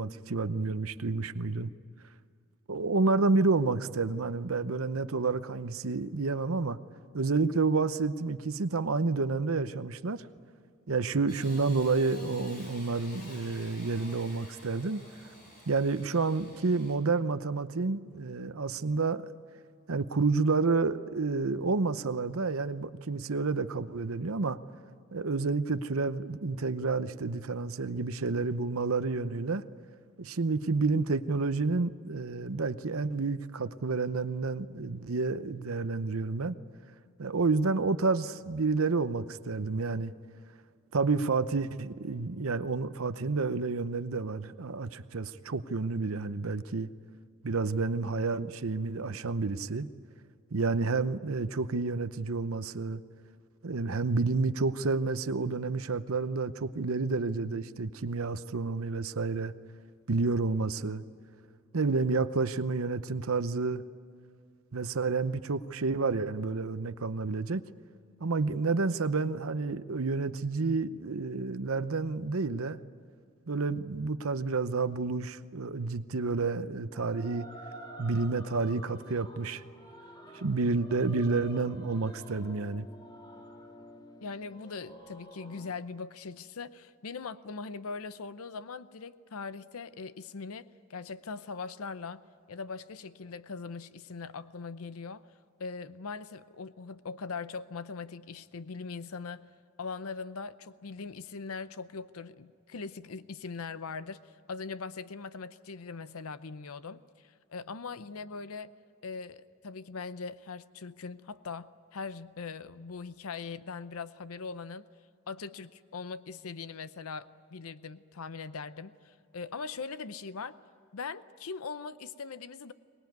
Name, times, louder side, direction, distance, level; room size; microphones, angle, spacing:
voice 1, 0.0-1.7 2.7-6.8 7.1-10.2 10.9-15.0 15.7-19.3 19.9-24.6 25.1-29.6 30.2-36.5 37.2-40.1 40.9-46.9 47.4-49.9 50.5-53.0 53.6-59.5 60.1-61.0 61.7-63.8 64.7-67.6 68.2-72.8 73.5-77.5 78.0-79.6 80.3-82.9, right 3 dB, 75° right, 0.8 m, -30 dB
Engine starting / Sawing, 11.3-16.9, left 1 dB, 40° left, 6.8 m, -50 dB
sound 1, 76.9-85.7, equal, 20° left, 2.3 m, -49 dB
voice 2, 84.2-92.2 92.5-95.2 95.6-99.5 99.8-108.7 109.0-114.8 115.3-120.5 120.9-122.7, left 4 dB, 90° left, 0.7 m, -41 dB
23.5 x 19.5 x 9.4 m
head